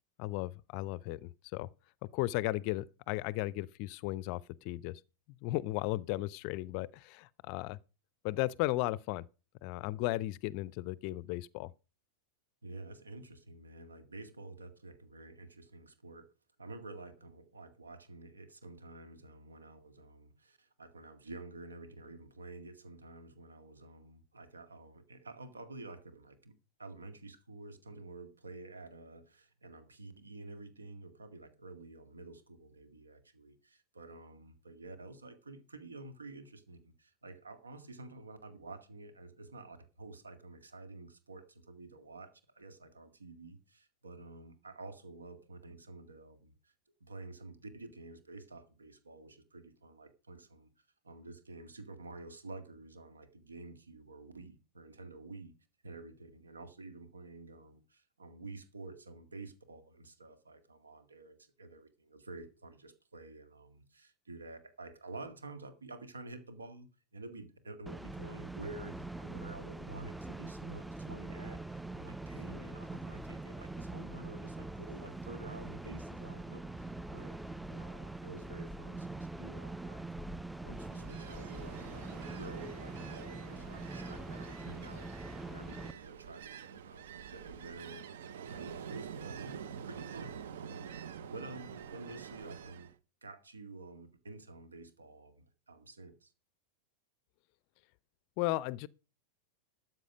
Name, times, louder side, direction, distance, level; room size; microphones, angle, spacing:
voice 1, 0.2-1.7 2.1-5.0 5.4-7.8 8.2-9.2 9.6-11.7 98.4-98.9, left 18 dB, 45° left, 0.5 m, -35 dB
voice 2, 12.6-16.3 16.6-26.5 26.8-46.7 47.0-50.7 51.0-55.5 55.8-77.4 77.7-80.3 80.6-91.0 91.3-92.9 93.2-96.3, right 2 dB, 75° right, 2.0 m, -50 dB
sound 1, 67.9-85.9, right 2 dB, 5° right, 0.5 m, -43 dB
Ocean, 80.8-92.9, right 8 dB, 60° right, 1.0 m, -47 dB
13.5 x 7.9 x 5.1 m
figure-of-eight pair, 90°, 0 cm